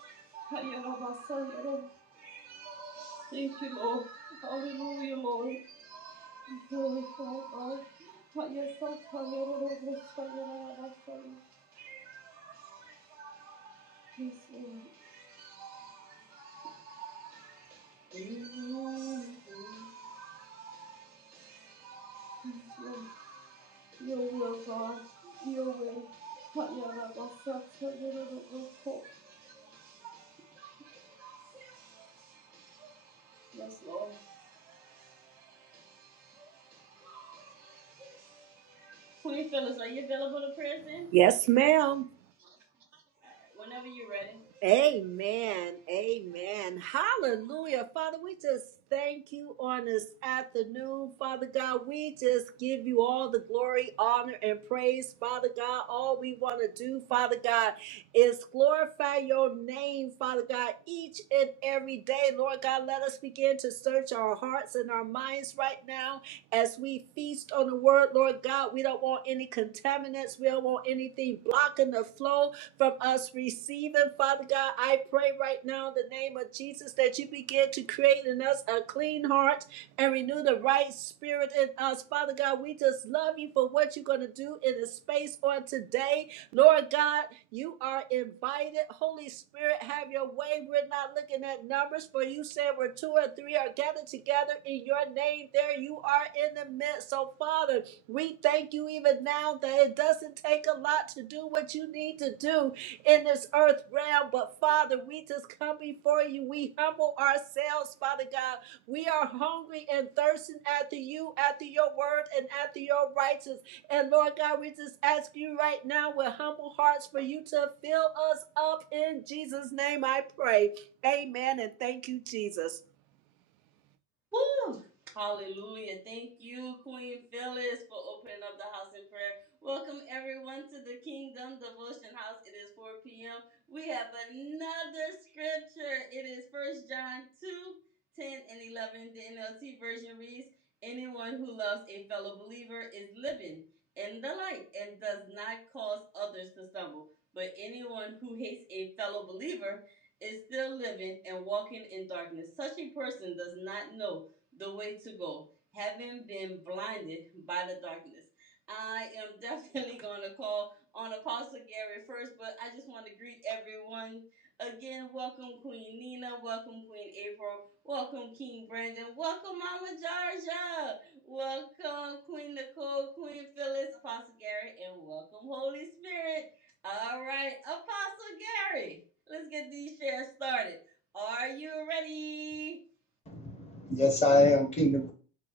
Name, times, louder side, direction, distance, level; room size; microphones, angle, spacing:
voice 1, 0.0-41.1 42.4-42.6 42.9-44.7 46.7-46.8 47.2-47.4 124.3-129.4 129.6-133.4 133.7-137.7 138.2-140.4 140.8-143.6 144.0-147.0 147.3-150.0 150.2-154.2 154.5-155.4 155.7-160.7 160.9-179.0 179.3-180.8 181.1-182.8, right 3 dB, 5° right, 0.3 m, -40 dB
voice 2, 41.1-42.1 44.6-48.6 48.9-120.7 121.0-122.8, right 14 dB, 85° right, 0.6 m, -29 dB
voice 3, 183.3-185.1, left 1 dB, 15° left, 0.8 m, -25 dB
3.8 x 2.2 x 4.0 m
cardioid pair, 160°, 44 cm